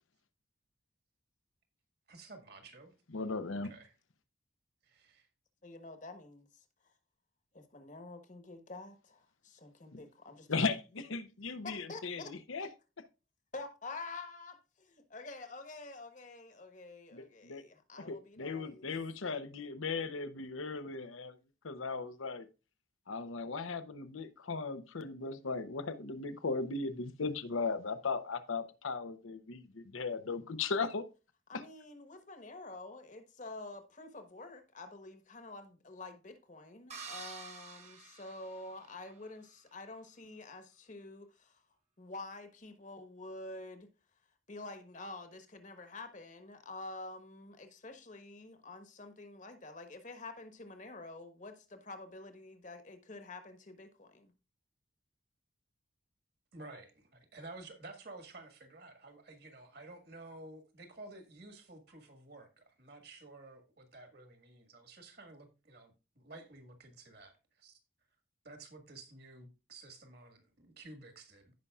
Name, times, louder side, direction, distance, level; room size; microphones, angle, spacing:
voice 1, 2.1-2.9 3.6-3.9 4.8-5.3 56.5-67.8 68.4-71.5, right 2 dB, 50° right, 1.7 m, -52 dB
voice 2, 3.1-3.7 9.9-10.0 10.5-12.7 17.1-17.6 18.0-21.3 21.6-22.5 23.1-31.0, left 4 dB, 85° left, 0.8 m, -37 dB
voice 3, 5.6-6.5 7.5-10.5 11.6-12.3 13.5-18.9 31.5-41.6 42.0-43.9 44.5-54.3, left 2 dB, 40° left, 1.2 m, -48 dB
sound 1, 36.9-39.1, right 5 dB, 35° right, 1.0 m, -49 dB
15.5 x 5.5 x 2.4 m
head